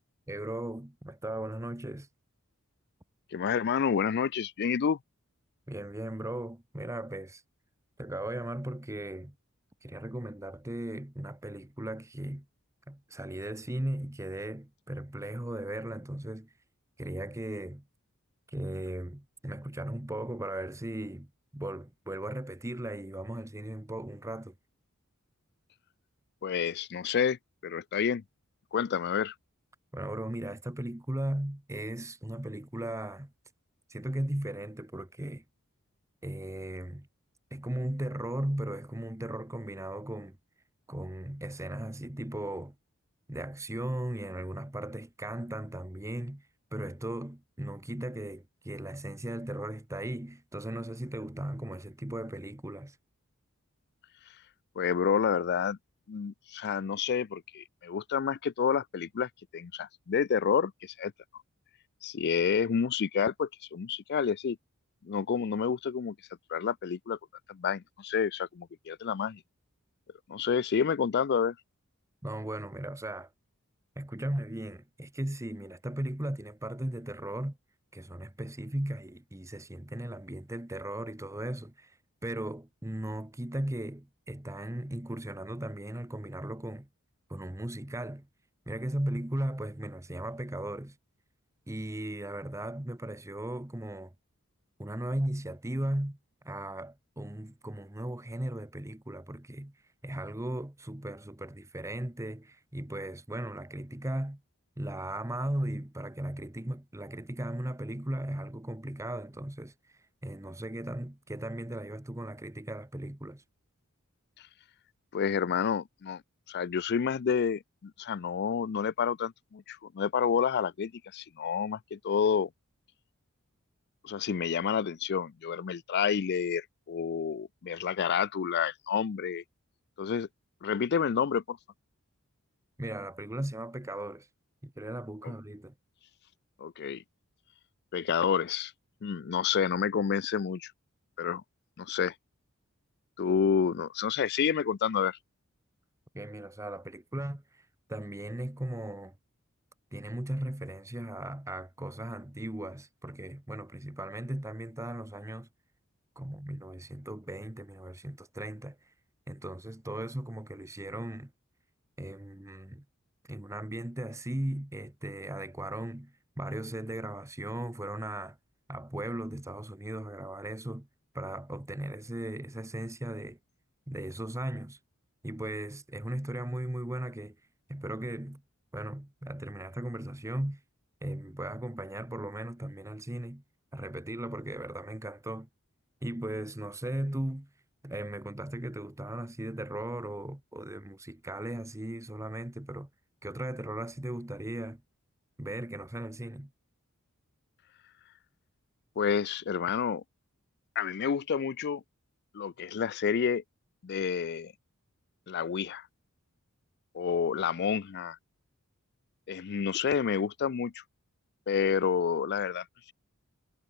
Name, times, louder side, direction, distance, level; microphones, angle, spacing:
voice 1, 0.3-2.1 5.7-7.4 8.0-9.3 9.8-12.4 12.9-16.5 17.0-17.8 18.5-21.3 21.5-24.5 29.9-33.3 33.9-35.4 36.2-37.1 37.5-40.4 40.9-42.7 43.3-53.0 72.2-73.3 74.0-77.6 77.9-82.0 82.2-86.9 87.3-88.3 88.7-91.0 91.7-94.1 94.8-96.2 96.4-99.7 100.0-104.4 104.8-113.4 132.8-134.3 134.6-135.7 146.1-149.1 149.9-155.5 156.2-158.9 159.3-161.3 162.0-162.8 163.2-168.4 168.7-170.9 171.1-173.4 173.9-174.8 175.2-177.4 177.7-178.4 178.7-180.6 181.0-183.4 183.7-185.5 186.0-187.5 187.8-192.9 193.2-194.8 195.4-196.5, right 1 dB, 15° right, 1.1 m, -37 dB
voice 2, 3.3-5.0 26.4-27.4 27.6-28.2 28.7-29.3 54.8-55.8 56.1-61.1 62.0-64.6 65.0-66.1 66.5-67.2 67.5-69.4 70.3-71.5 115.1-116.2 116.5-122.5 124.0-129.4 130.0-130.3 130.6-131.6 136.6-137.0 137.9-138.7 139.0-140.7 141.2-141.4 141.8-142.1 143.2-145.2 199.0-200.0 200.8-201.8 202.3-203.4 203.8-204.5 205.3-205.9 206.9-208.2 209.3-210.8 211.5-212.9, left 7 dB, 50° left, 0.4 m, -29 dB
head